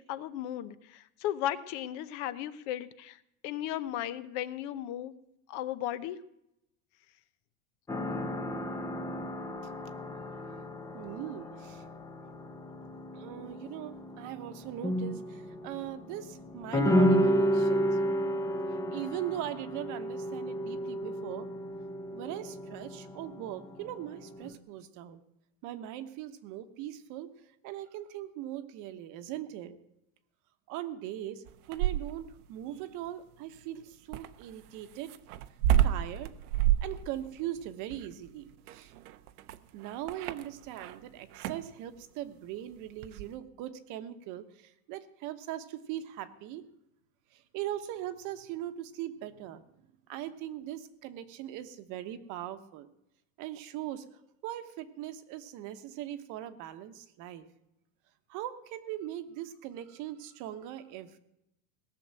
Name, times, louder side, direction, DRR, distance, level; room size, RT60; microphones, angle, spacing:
voice 1, 0.0-3.2 3.4-5.1 5.5-6.2, left 12 dB, 50° left, 14 dB, 0.8 m, -35 dB
sound 1, 7.9-24.5, equal, 5° left, 0.6 m, -32 dB
voice 2, 10.9-11.8 13.1-18.0 18.9-21.5 22.1-25.2 25.6-27.3 27.6-29.8 30.7-35.1 35.8-36.3 36.8-39.0 39.7-46.6 47.3-49.6 50.1-52.9 53.4-54.0 54.4-57.5 58.3-61.2, right 12 dB, 45° right, 10 dB, 1.1 m, -40 dB
sound 2, 31.5-32.4 34.1-41.0 41.3-41.7 43.0-43.3, right 12 dB, 90° right, 1.0 m, -30 dB
17.5 x 6.9 x 8.8 m, 0.83 s
supercardioid pair, 160°, 44 cm